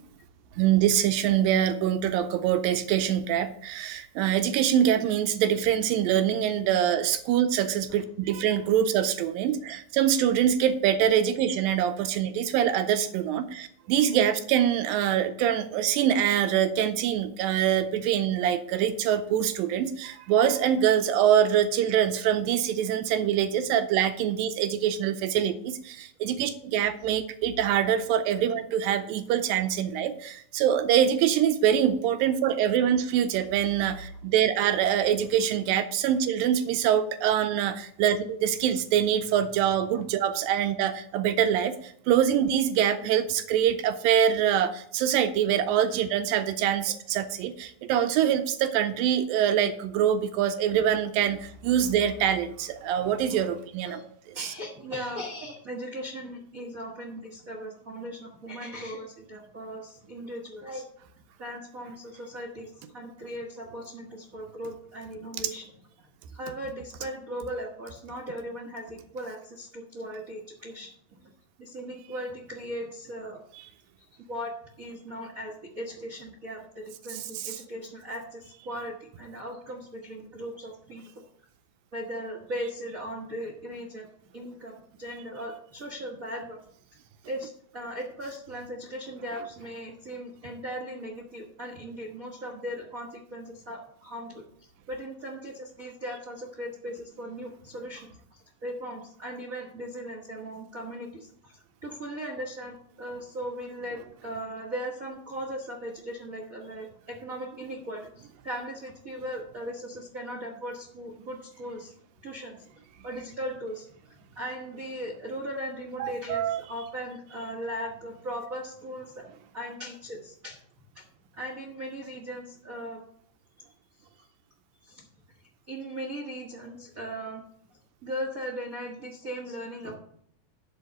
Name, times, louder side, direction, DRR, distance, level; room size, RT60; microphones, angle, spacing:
voice 1, 0.6-54.0 54.4-54.5 77.4-77.6 116.0-116.6, right 9 dB, 85° right, 9 dB, 2.3 m, -24 dB
voice 2, 54.3-60.9 61.4-65.7 66.3-70.9 71.6-73.4 74.1-81.1 81.9-84.1 84.3-86.6 87.2-94.4 94.9-111.9 112.2-112.6 113.0-113.9 114.3-119.2 119.5-120.6 120.9-121.0 121.3-123.0 124.8-125.1 125.7-127.4 128.0-130.0, equal, 55° right, 0 dB, 0.9 m, -38 dB
12.0 x 4.4 x 7.9 m, 0.66 s
omnidirectional pair, 4.1 m